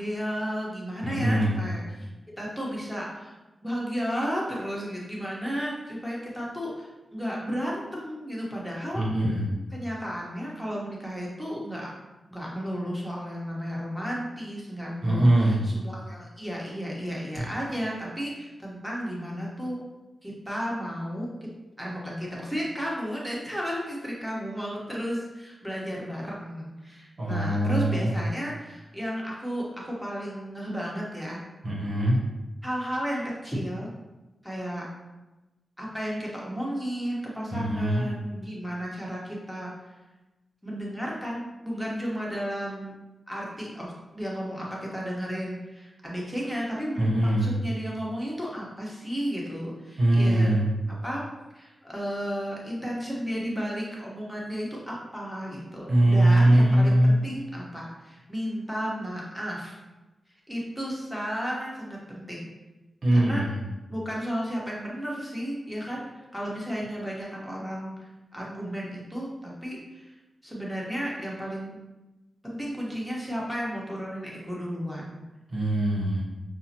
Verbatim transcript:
Iya, gimana ya Mhm. supaya kita tuh bisa bahagia terus gitu, gimana supaya kita tuh nggak berantem gitu, padahal Mhm. kenyataannya kalau menikah itu nggak nggak melulu soal yang namanya romantis, nggak melulu Mhm. semua yang iya iya iya iya aja, tapi tentang gimana tuh kita mau kit eh, bukan kita, maksudnya kamu dan calon istri kamu mau terus belajar bareng. Nah, terus Oh. biasanya yang aku aku paling ngeh banget ya, Mhm. hal-hal yang kecil kayak apa yang kita omongin ke Mhm. pasangan, gimana cara kita mendengarkan, bukan cuma dalam arti, oh dia ngomong apa kita dengerin A B C-nya, tapi Mhm. maksudnya dia ngomongnya tuh apa sih gitu. Ya Mmm. apa, eee, intention dia di balik omongan dia itu apa gitu. Dan yang paling Mmm. penting apa, minta maaf. Itu sangat-sangat penting. Karena Mmm. bukan soal siapa yang bener sih, ya kan? Kalau misalnya banyakan orang argumen itu, tapi sebenarnya yang paling penting kuncinya siapa yang mau turunin ego duluan. Mmm.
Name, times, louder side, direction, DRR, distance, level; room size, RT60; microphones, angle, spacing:
voice 1, 0.0-2.1 2.4-3.3 3.6-9.0 9.7-11.9 12.3-19.8 20.2-21.5 21.8-31.4 32.6-33.9 34.4-34.8 35.8-39.7 40.6-42.9 43.3-50.5 50.9-51.2 51.5-59.8 60.5-62.5 63.1-63.4 63.9-70.1 70.4-71.8 72.4-75.2, equal, ahead, -4 dB, 1.2 m, -33 dB
voice 2, 1.0-1.6 8.9-9.5 15.0-15.6 17.3-17.4 27.2-28.1 31.6-32.2 37.5-38.0 47.0-47.5 50.0-50.6 55.9-57.2 63.0-63.6 75.5-76.2, right 1 dB, 55° right, -3 dB, 0.9 m, -22 dB
5.4 x 2.1 x 2.9 m, 1.1 s
cardioid pair, 45°, 0 cm